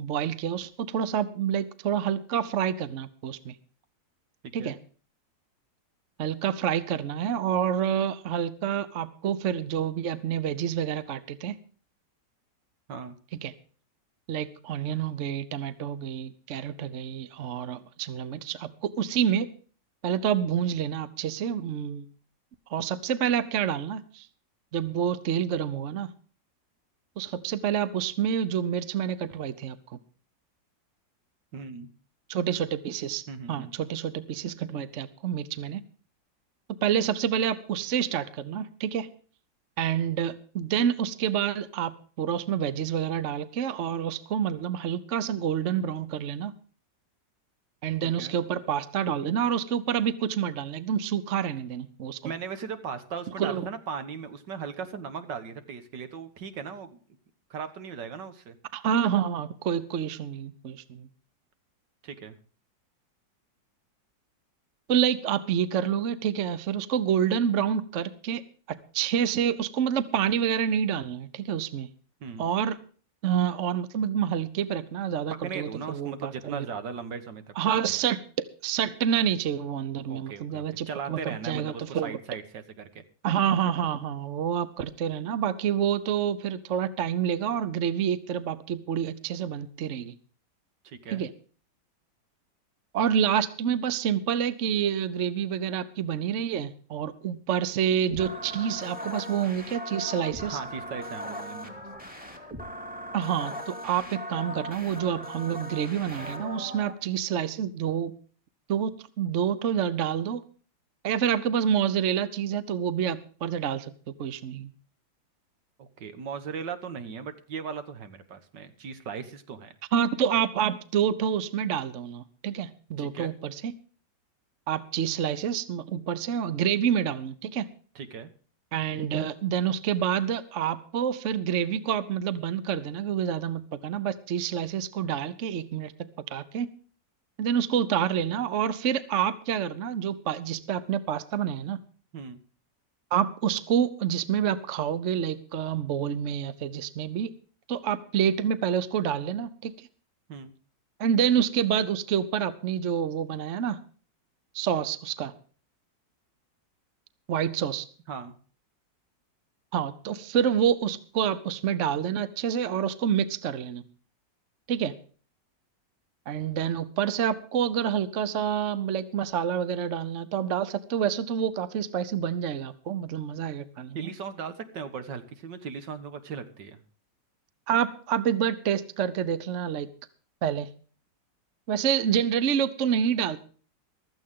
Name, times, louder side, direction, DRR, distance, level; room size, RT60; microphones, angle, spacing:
voice 1, 0.0-3.5 4.5-4.8 6.2-11.6 13.4-13.5 14.3-19.5 20.0-22.1 22.7-24.3 24.7-26.1 27.2-29.8 32.3-33.2 33.5-35.8 36.8-39.1 39.8-46.5 47.8-52.3 53.4-53.7 58.7-61.1 64.9-68.4 68.7-71.9 72.4-72.8 73.2-76.7 77.6-78.2 78.6-82.2 83.2-90.1 91.1-91.3 92.9-100.6 103.1-108.2 108.7-108.9 109.2-110.4 111.0-113.9 114.2-114.7 119.9-123.7 124.7-127.7 128.7-136.7 137.4-141.8 143.1-147.3 147.7-149.9 151.0-153.8 154.5-155.3 157.3-157.9 159.7-163.8 164.7-164.9 166.3-174.1 177.7-179.9 180.4-180.7 181.7-183.4, right 9 dB, 55° right, 15 dB, 0.9 m, -28 dB
voice 2, 31.5-31.9 33.3-33.7 48.0-48.4 52.2-57.0 57.5-58.6 62.0-62.4 72.2-72.5 75.4-77.4 77.9-78.0 80.1-83.0 90.8-91.3 100.4-101.9 115.8-119.8 123.0-123.3 128.0-128.3 142.1-142.4 150.3-150.5 158.1-158.3 174.0-176.8, right 6 dB, 70° right, 10 dB, 1.9 m, -38 dB
sound 1, 98.1-106.9, equal, 5° right, 2.1 m, -39 dB
15.5 x 14.0 x 3.7 m, 0.42 s
omnidirectional pair, 2.0 m